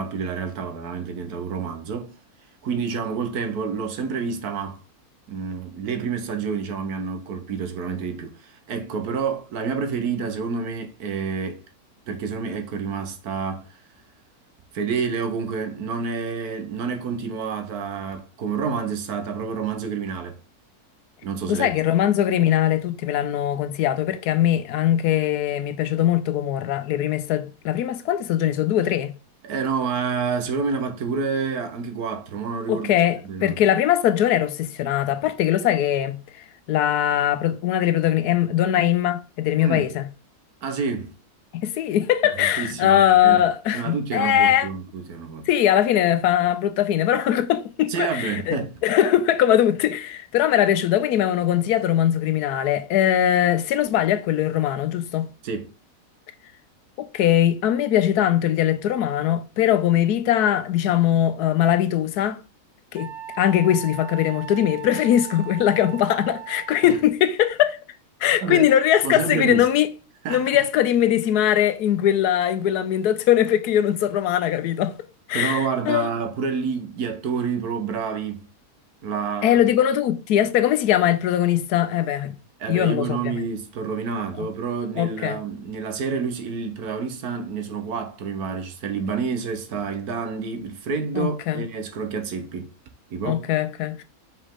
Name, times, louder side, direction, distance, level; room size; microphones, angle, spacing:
voice 1, 0.0-2.2 2.6-4.8 5.3-11.6 12.1-13.7 14.7-20.4 21.2-21.7 29.4-32.9 33.2-33.6 39.6-39.9 40.6-41.1 42.2-43.4 43.7-45.5 47.9-48.7 55.4-55.7 66.9-67.0 68.4-68.7 69.0-69.7 70.2-70.5 75.3-78.5 79.0-79.6 82.6-92.7 93.1-93.5, right 5 dB, 80° right, 1.5 m, -28 dB
voice 2, 21.5-29.1 32.7-40.0 41.5-44.7 45.5-55.3 57.0-62.4 62.9-67.8 68.2-69.9 70.3-75.0 75.3-76.1 79.4-82.4 82.7-83.2 84.4-84.5 85.0-85.4 91.1-91.7 93.2-94.0, left 11 dB, 90° left, 1.2 m, -21 dB
Wind instrument woodwind instrument, 62.9-67.0, right 10 dB, 35° right, 1.6 m, -38 dB
5.4 x 5.0 x 3.7 m
omnidirectional pair, 1.6 m